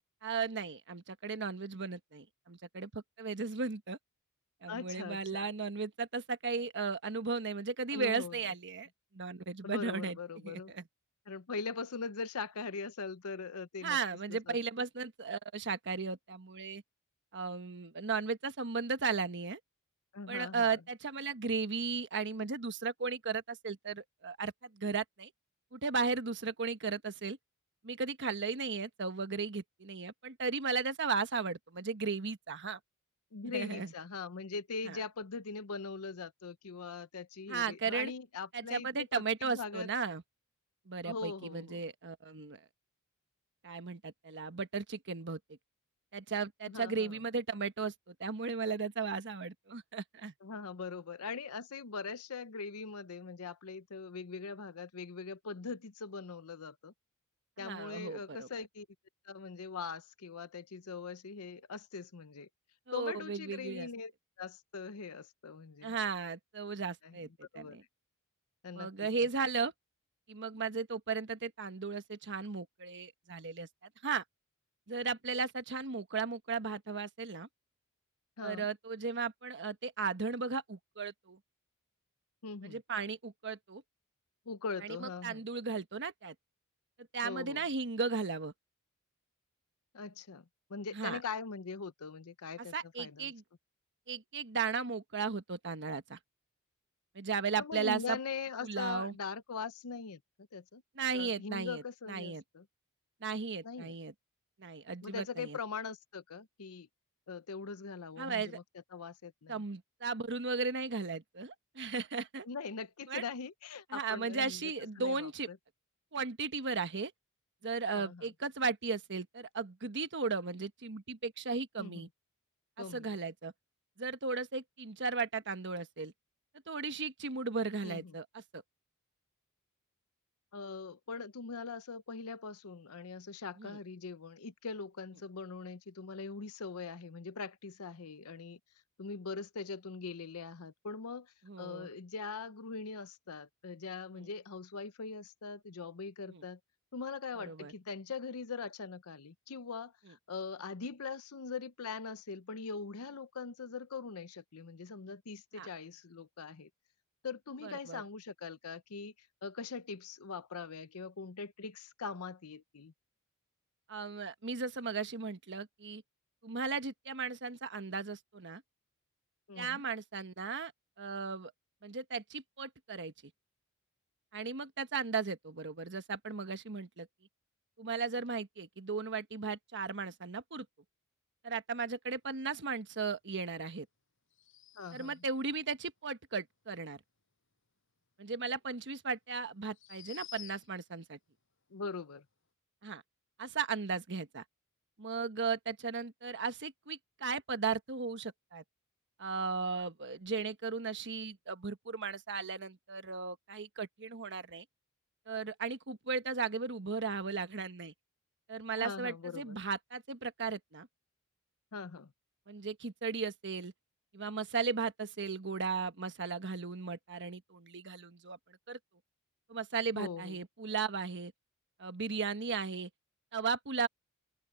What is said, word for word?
अ, नाही आमच्याकडे नॉन-व्हेज बनत नाही. आमच्याकडे फक्त व्हेजच बनतं. त्यामुळे अच्छा, मला अच्छा. नॉन-व्हेजचा तसा काही अ, अनुभव नाही म्हणजे कधी वेळच अनुभव नाही नाही. आली आहे नॉन-व्हेज बरोबर, बनवण्याची. बरोबर. हो. कारण पहिल्यापासूनच जर शाकाहारी असाल तर अ, ते हां, नक्कीच म्हणजे तसं असतं. पहिल्यापासूनच अ, शाकाहारी आहोत त्यामुळे अं, नॉन-व्हेजचा संबंधच आला नाहीये. हां, पण अ, हां. त्याच्या मला ग्रेव्ही आणि म्हणजे दुसरं कोणी करत असेल तर अ, अर्थात घरात नाही. कुठे बाहेर दुसरं कोणी करत असेल, मी कधी खाल्लंही नाहीये, चव वगैरेही घेतली नाहीये. पण तरी मला त्याचा वास आवडतो म्हणजे ग्रेव्हीचा हां. ग्रेव्हीचा हां, म्हणजे ते हां. ज्या पद्धतीने बनवलं जातं किंवा त्याची ही हां, रे कारण आणि आपल्या त्याच्यामध्ये इथे टोमॅटो प्रत्येक असतो भागात ना हो, बऱ्यापैकी हो, हो. म्हणजे अं, काय म्हणतात त्याला बटर चिकन बहुतेक. त्याच्या त्याच्या हां, हां. ग्रेव्हीमध्ये टोमॅटो असतो त्यामुळे मला त्याचा वास आवडतो. हां, हां. बरोबर आणि असे बऱ्याचशा ग्रेव्हीमध्ये म्हणजे आपल्या इथं वेगवेगळ्या भागात वेगवेगळ्या पद्धतीचं बनवलं जातं. हां, त्यामुळे हो, अ, कसं आहे बरोबर. की त्याचा म्हणजे वास किंवा त्याची चव अशी हे असतेच म्हणजे. हो, टोमॅटोची वेगवेगळी ग्रेव्हीने असते. जास्त हे असतं म्हणजे. हां, चव जास्त आहे. येते बरोबर त्याने. आहे. तर मग नक्कीच, हे नक्कीच. झालं, की मग माझे तोपर्यंत ते तांदूळ असे छान मोकळे झालेले असतात. हां, जर आपल्याला असा छान मोकळा-मोकळा भात हवा असेल ना, तर हां. अ, तो जेव्हा आपण अ, ते आधण बघा उकळतो हं, म्हणजे हं. पाणी उकळतो आणि उकळतो. मग हां, हां. तांदूळ घालतो ना त्यात. तर हो, त्यामध्ये ना हो. हिंग घालावं. अच्छा. म्हणजे त्याने हां. काय म्हणजे होतं? म्हणजे काय असा त्याचा फायदा एक-एक, असतो? एक-एक दाणा मोकळा होतो तांदळाचा. म्हणजे ज्यावेळेला पण मग आपल्याला असा हिंगाने असा पुलाव डार्क वास नाही येत का त्याचा? नाही कारण येत, हिंग नाही येत, कसं हे नाही येत. असतं? नाही येत, नाही येत. नाही येत. नाही, मग अजिबात त्याचं काही नाही येत. प्रमाण असतं का? की अ, तेवढंच घालावं हां, म्हणजे मग त्याचा वास येत नाही? चमचा भरून वगैरे नाही घालायचं. नाही, नक्कीच पण नाही. हां, आपण म्हणजे हिंग अशी तसं नाही दोन चिप वापरत. क्वांटिटीवर आहे. जर अ, हां, हां. एकच वाटी असेल, तर अगदी थोडं म्हणजे चिमटीपेक्षाही हं, कमी हं. असं कमी. घालायचं. जर थोडंसं एक तीन चार वाट्या तांदूळ असेल, तर थोडीशी एक चिमूटभर हं, हं. घालायचं असं. अ, पण तुम्हाला असं पहिल्यापासून आणि असं हं, शाकाहारी जेवण इतक्या हं. लोकांचं बनवण्याची तुम्हाला एवढी सवय आहे, म्हणजे प्रॅक्टिस आहे आणि तुम्ही बरंच त्याच्यातून गेलेले आहात. पण मग अ, हो. ज्या गृहिणी असतात, अ, ज्या हं, म्हणजे हाउसवाईफही असतात, जॉबही हं. करतात. तुम्हाला काय वाटतं, बरोबर. की त्यांच्या घरी जर अचानक आली किंवा हं, अ, आधीपासून जरी प्लॅन असेल, पण एवढ्या लोकांचं जर करू नाही शकली, म्हणजे समजा तीस ते हां, चाळीस लोकं आहेत. तर तुम्ही काय बरोबर. सांगू शकाल का, की अ, कशा टिप्स वापराव्या किंवा कोणत्या ट्रिक्स कामात येतील? अ, मी जसं मगाशी म्हटलं, की तुम्हाला जितक्या माणसांचा अंदाज असतो ना, त्या हं. माणसांना अ, म्हणजे त्याची पट करायची आणि मग त्याचा अंदाज येतो बरोबर. जसं आपण मगाशी म्हटलं, की तुम्हाला जर माहिती आहे, की दोन वाटी भात चार माणसांना पुरतो. तर आता माझ्याकडे पन्नास माणसं येणार आहेत. हां, तर मग हां. तेवढी मी त्याची पट कट करणार. म्हणजे मला पंचवीस वाट्या भात पाहिजे ना पन्नास माणसांसाठी. बरोबर. हां, असा अंदाज घ्यायचा. मग अ, त्याच्यानंतर असे क्विक काय पदार्थ होऊ शकतात, अ, ब जेणेकरून अशी अ, भरपूर माणसं आल्यानंतर अ, काही कठीण होणार नाही. तर आणि खूप वेळ त्या जागेवर उभं राहावं लागणार नाही. तर मला हां, असं हां. वाटतं जे बरोबर. भाताचे प्रकार आहेत ना, हां, हां. म्हणजे खिचडी असेल किंवा मसाले भात असेल, गोडा मसाला घालून, मटार आणि तोंडली घालून जो आपण करतो, तो मसाले हो, भात हो. आहे, पुलाव आहे, अ, बिर्याणी आहे, तवा पुलाव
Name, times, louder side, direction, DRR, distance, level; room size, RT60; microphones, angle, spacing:
voice 1, 0.2-4.0 4.6-8.9 9.1-10.8 13.8-16.8 17.3-19.6 20.3-25.3 25.7-27.4 27.8-32.8 33.4-33.9 34.9-35.0 37.5-38.1 38.5-40.2 40.9-42.6 43.6-45.4 46.1-50.3 57.6-58.5 62.9-63.9 65.8-67.3 67.5-67.8 68.7-69.7 70.3-73.7 74.0-74.2 74.9-77.5 78.4-81.4 82.6-83.8 85.0-86.3 87.1-88.5 90.9-91.2 92.7-93.4 94.1-96.2 97.1-98.2 98.6-99.1 100.9-101.8 102.1-102.4 103.2-104.1 104.6-105.6 108.2-108.6 109.5-112.5 113.1-113.2 113.9-115.5 116.1-117.1 117.6-122.1 122.8-123.5 124.0-126.1 126.7-128.6 133.6-133.8 141.4-141.9 144.1-144.3 146.3-146.4 147.5-147.7 155.5-155.7 157.6-158.0 163.9-166.0 166.4-168.6 169.6-170.7 171.0-171.5 171.8-173.1 174.3-177.1 177.8-180.6 181.4-183.9 184.9-187.0 188.2-191.2 192.8-193.0 193.4-194.4 195.0-198.6 199.2-204.6 205.3-207.9 208.5-210.9 212.5-213.7 214.1-218.8 219.5-221.3 221.8-222.9 223.3-223.9, right 5 dB, 55° right, 1.3 m, -36 dB
voice 2, 4.7-5.5 7.9-8.4 9.6-10.7 11.3-14.0 14.3-14.6 20.1-20.8 33.3-39.9 41.0-41.8 46.7-47.2 50.4-56.9 57.6-58.9 59.2-62.5 62.9-64.1 64.4-65.9 67.0-67.2 67.5-67.8 68.6-68.9 78.4-78.7 82.4-82.8 84.5-85.4 87.2-87.6 89.9-90.4 90.7-93.3 97.6-100.2 100.5-100.8 101.1-102.6 103.6-104.0 105.0-106.9 107.3-108.6 108.9-109.6 112.4-114.6 115.0-115.6 117.9-118.3 121.8-122.0 122.8-123.1 127.8-128.1 130.5-138.6 139.0-146.6 146.9-156.7 157.2-162.9 169.5-169.8 184.8-185.1 191.7-192.2 208.8-209.6 211.7-212.1 220.0-220.4, left 5 dB, 85° left, 0.7 m, -42 dB
sound 1, 184.3-185.4 188.5-188.6 189.7-190.9, left 14 dB, 60° left, 6.0 m, -51 dB
open air
head